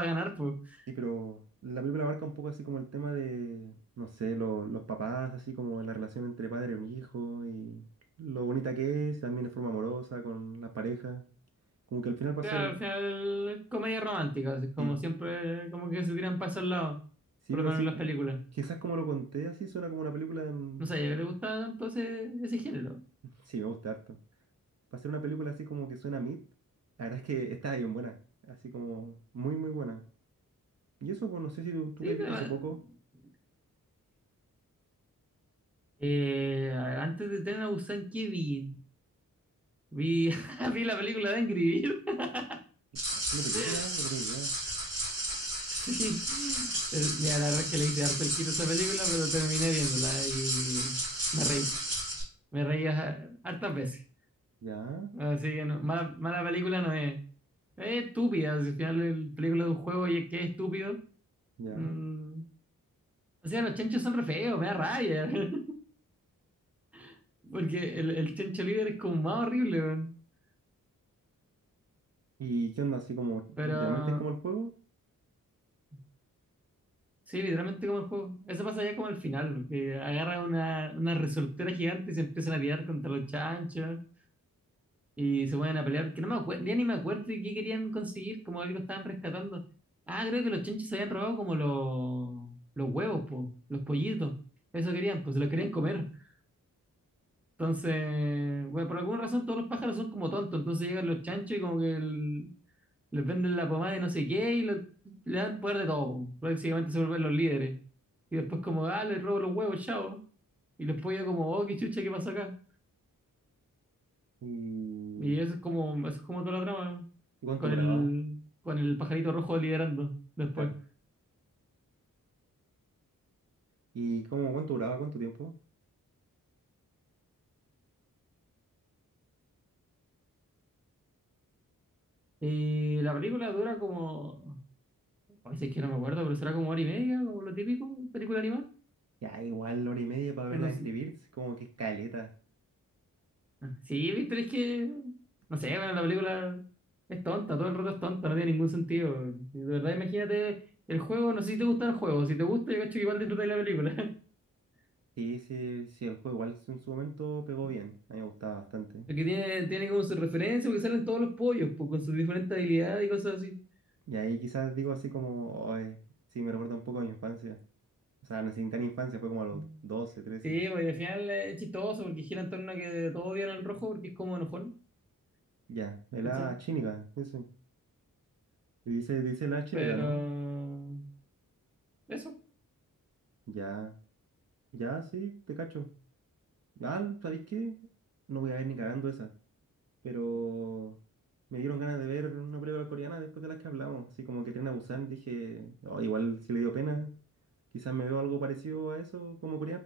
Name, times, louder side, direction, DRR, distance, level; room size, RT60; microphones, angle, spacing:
voice 1, 0.0-0.8 12.4-17.0 17.5-18.4 20.8-23.0 32.0-32.5 36.0-38.8 39.9-42.6 43.5-43.8 45.7-51.0 51.3-51.7 52.5-54.0 55.1-57.2 57.8-61.0 61.7-62.5 63.4-65.8 66.9-67.2 67.4-70.1 73.6-74.2 77.3-84.0 85.2-89.6 90.1-94.3 94.7-96.0 97.6-102.5 103.1-107.7 108.3-110.2 110.8-112.5 115.2-117.0 117.6-118.4 118.6-120.7 132.4-134.6 135.4-138.7 140.5-140.9 143.6-145.1 145.5-146.6 147.1-150.6 150.9-154.1 159.1-163.5 169.5-169.7 170.4-174.7 176.4-176.5 179.7-181.0 182.1-182.3, equal, 5° right, 4 dB, 0.7 m, -32 dB
voice 2, 0.9-7.8 8.2-11.3 11.9-12.8 14.8-15.0 17.5-18.1 18.6-21.0 23.2-24.2 24.9-26.4 27.0-28.2 28.4-30.0 31.0-32.8 43.1-44.6 54.6-55.1 61.6-62.0 72.4-74.7 114.4-115.4 117.4-118.1 120.6-120.7 123.9-125.5 139.2-142.3 155.2-159.1 164.1-166.0 166.3-167.6 168.3-170.5 175.7-177.5 178.9-180.3 183.5-184.0 184.7-185.9 186.8-187.8 188.3-189.3 190.0-191.0 191.5-197.1 197.7-199.8, right 5 dB, 50° right, 6 dB, 0.5 m, -35 dB
sound 1, 43.0-52.2, right 1 dB, 70° right, 2.0 m, -33 dB
3.5 x 3.1 x 3.8 m, 0.40 s
wide cardioid pair, 90°, 35 cm